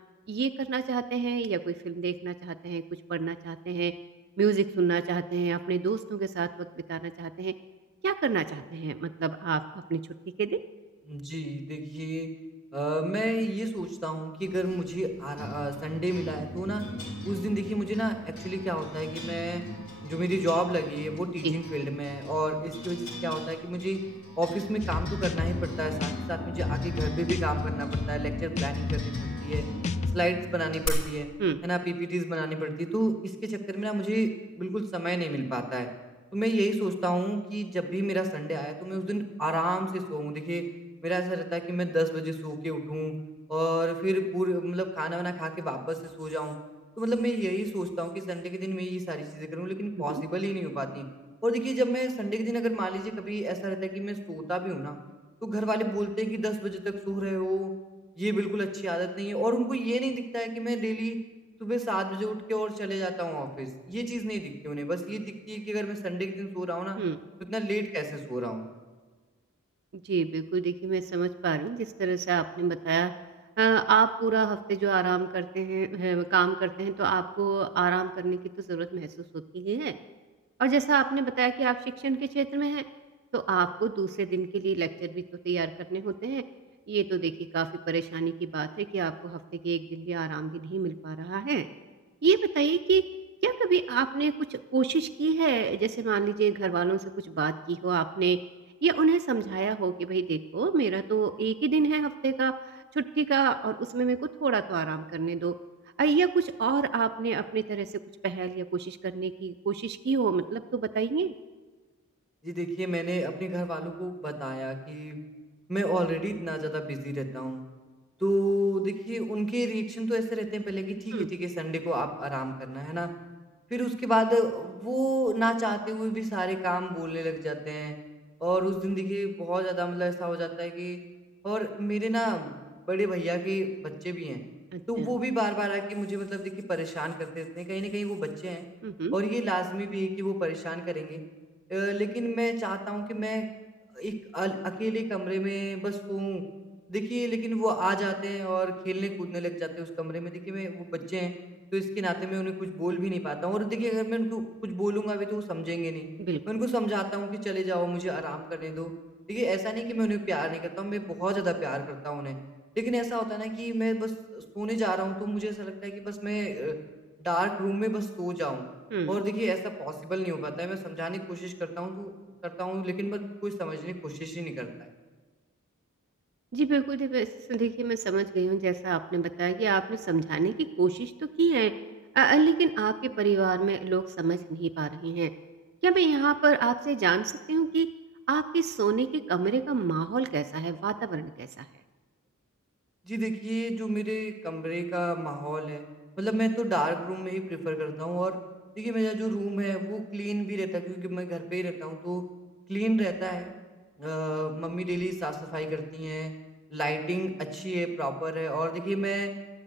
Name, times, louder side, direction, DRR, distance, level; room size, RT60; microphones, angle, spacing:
voice 1, 0.3-2.8 3.1-3.9 4.4-6.5 6.9-7.5 8.0-9.6 9.9-10.0 10.4-10.6 21.4-21.6 31.4-31.6 50.1-50.2 67.0-67.2 69.9-73.1 73.6-78.4 78.7-79.1 79.3-79.9 80.6-81.8 82.0-82.8 83.3-86.4 86.9-91.7 92.2-93.0 93.4-97.0 97.3-98.4 98.8-105.5 106.0-107.9 108.2-111.3 121.1-121.3 134.7-135.1 138.8-139.2 156.2-156.4 168.9-169.2 176.5-181.1 181.4-181.7 182.1-185.3 185.8-187.9 188.3-191.7, right 5 dB, 50° right, 9 dB, 0.4 m, -27 dB
voice 2, 11.1-12.3 12.7-16.8 17.2-19.6 20.0-24.0 24.4-29.1 29.4-29.6 30.1-31.3 31.6-34.3 34.5-35.9 36.3-40.7 41.0-43.2 43.5-46.5 47.0-51.1 51.4-55.0 55.4-57.7 58.2-61.2 61.6-67.0 67.4-68.7 112.4-115.2 115.7-117.6 118.2-123.1 123.7-127.9 128.4-131.0 131.4-134.4 134.9-138.7 139.1-141.2 141.7-143.5 143.9-146.4 146.9-151.3 151.7-156.1 156.5-158.9 159.3-162.4 162.7-166.8 167.2-168.6 169.1-172.1 172.4-174.9 193.0-195.8 196.2-198.4 198.8-202.2 202.7-203.5 204.0-206.4 206.7-209.3, right 1 dB, ahead, 4 dB, 1.4 m, -30 dB
sound 1, 14.4-30.9, left 1 dB, 80° left, 3.5 m, -41 dB
sound 2, 24.8-30.2, left 3 dB, 30° left, 0.3 m, -32 dB
13.0 x 9.9 x 7.8 m, 1.4 s
head